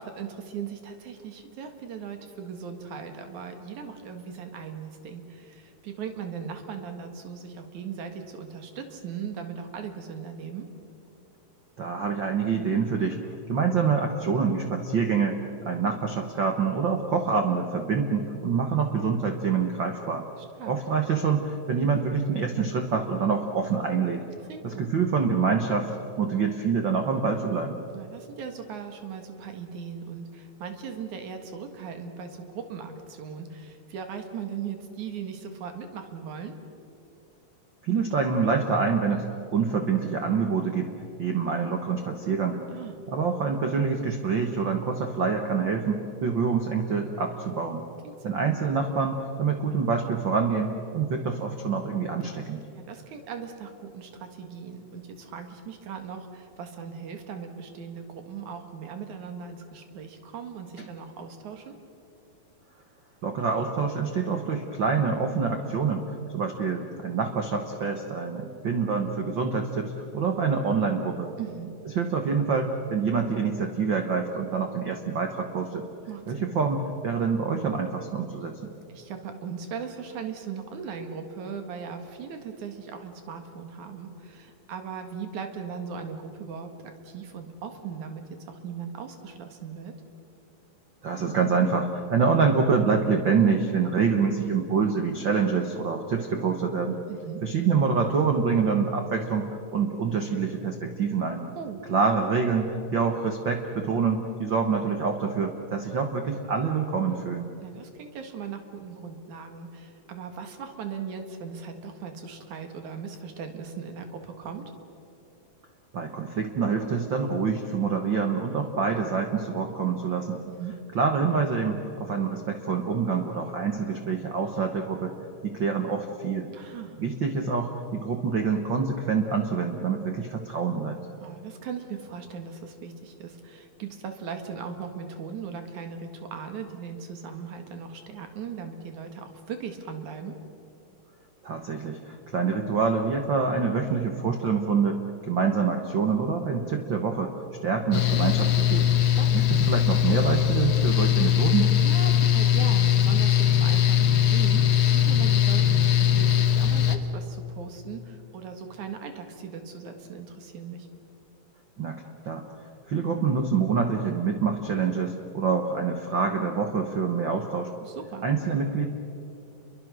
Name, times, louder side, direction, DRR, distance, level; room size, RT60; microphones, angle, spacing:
voice 1, 0.0-10.7 20.4-20.7 24.5-24.8 27.9-36.5 42.7-43.0 48.0-48.4 52.8-61.8 71.4-71.7 76.1-76.2 78.9-89.9 97.1-97.4 101.6-101.8 107.6-114.6 120.4-120.7 126.5-127.0 131.2-140.3 148.9-149.4 151.8-160.9 167.8-168.2, right 6 dB, 60° right, 6 dB, 3.0 m, -38 dB
voice 2, 11.8-13.2 13.5-20.3 20.7-24.2 24.6-25.9 26.2-27.8 37.8-39.2 39.5-40.9 41.2-42.6 43.1-47.9 48.2-52.6 63.2-71.3 71.9-75.9 76.3-78.7 91.0-97.0 97.4-101.4 101.9-107.5 115.9-120.4 120.9-125.1 125.4-126.5 127.0-131.0 141.4-145.0 145.3-147.3 147.6-148.9 149.3-151.7 161.8-162.4 162.9-167.7 168.2-168.9, right 5 dB, 80° right, 4 dB, 1.0 m, -26 dB
Mechanical fan, 147.9-157.0, left 10 dB, 70° left, 1.3 m, -21 dB
29.0 x 23.0 x 6.2 m, 2.7 s
omnidirectional pair, 4.2 m